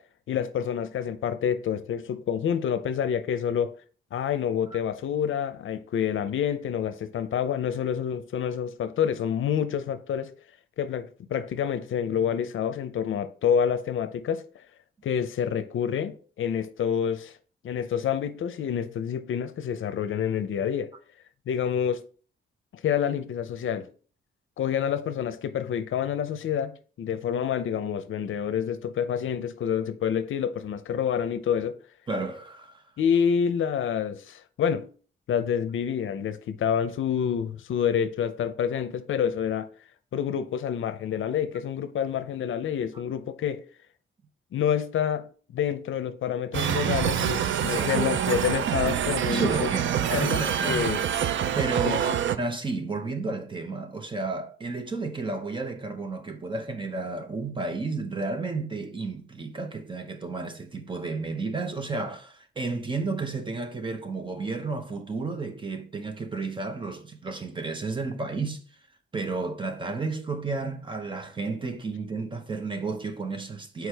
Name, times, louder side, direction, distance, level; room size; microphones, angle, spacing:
voice 1, 0.3-3.7 4.1-10.3 10.8-14.4 15.0-17.4 17.6-20.9 21.5-22.0 22.8-23.9 24.6-31.8 33.0-34.9 35.3-39.7 40.1-43.6 44.5-45.3 45.5-49.7 50.1-51.0 51.8-52.2, left 8 dB, 75° left, 0.6 m, -28 dB
voice 2, 32.1-32.8 47.3-48.1 49.3-50.9 51.5-68.6 69.1-73.9, right 3 dB, 25° right, 0.8 m, -32 dB
sound 1, 46.5-52.4, right 9 dB, 70° right, 0.4 m, -26 dB
6.4 x 4.6 x 3.4 m
wide cardioid pair, 150°, 20 cm